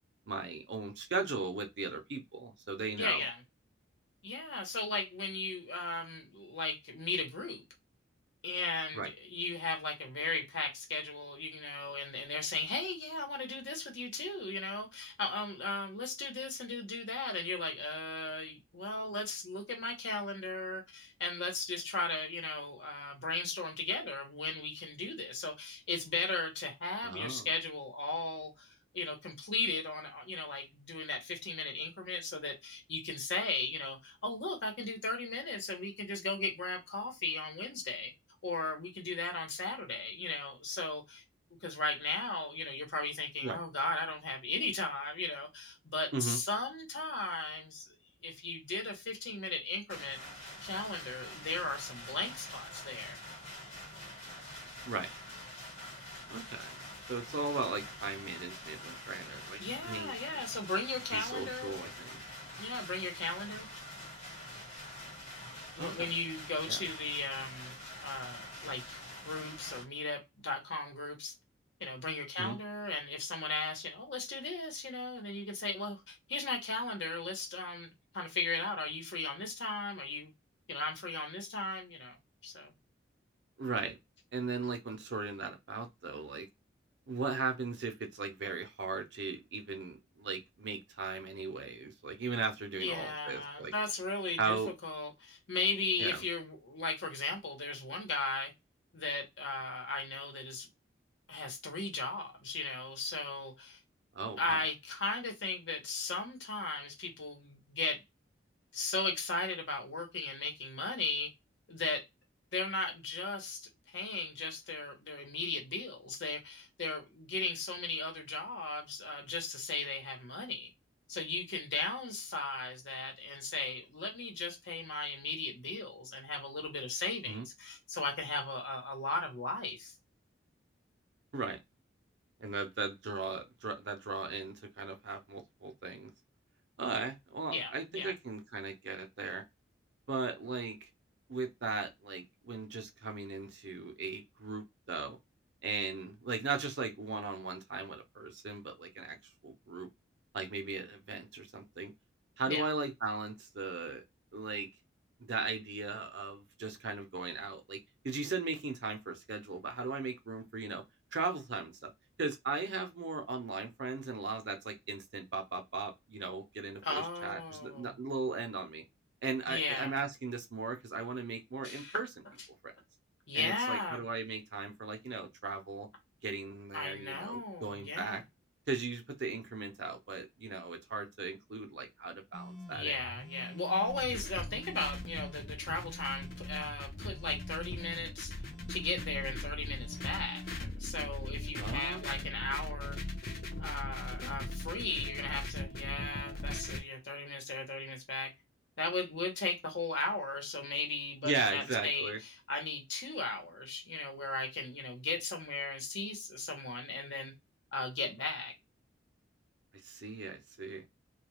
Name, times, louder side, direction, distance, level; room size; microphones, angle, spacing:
voice 1, 0.3-3.2 8.9-9.1 27.0-27.5 43.4-43.6 46.1-46.4 54.8-55.1 56.3-56.8 57.1-60.4 61.1-62.2 65.8-66.1 66.7-66.8 72.4-72.6 83.6-84.0 84.3-86.5 87.1-93.7 94.4-94.7 96.0-96.2 104.1-104.6 127.3-127.4 131.3-131.6 132.4-136.1 136.8-139.4 140.1-140.9 141.3-145.2 145.6-149.2 149.4-149.9 150.3-151.9 152.4-154.0 154.3-154.7 155.2-157.8 158.0-160.8 161.1-161.9 162.2-168.8 169.2-172.1 172.6-172.7 173.3-175.9 176.2-178.2 178.7-183.0 191.6-192.3 201.2-202.2 209.8-210.8, right 4 dB, 65° right, 0.6 m, -38 dB
voice 2, 3.0-3.4 4.2-7.6 8.4-38.1 38.4-41.2 41.6-47.9 48.2-50.2 50.6-53.2 59.6-61.9 62.6-63.7 65.8-67.7 68.0-71.3 71.8-80.3 80.7-82.2 82.4-82.7 92.8-98.5 98.9-100.7 101.3-103.8 104.4-108.0 108.7-111.3 111.7-112.0 112.5-120.7 121.1-129.9 137.5-138.1 152.5-152.6 166.8-167.9 169.5-169.9 171.6-172.0 173.3-174.0 176.7-178.2 182.7-188.3 188.7-193.0 193.6-198.3 198.8-207.3 207.7-208.5, left 3 dB, 75° left, 1.0 m, -37 dB
sound 1, 49.9-69.8, left 1 dB, 35° left, 1.1 m, -46 dB
sound 2, 182.3-190.9, left 1 dB, ahead, 0.4 m, -48 dB
sound 3, 183.9-196.8, left 2 dB, 50° left, 0.6 m, -41 dB
2.3 x 2.2 x 2.9 m
head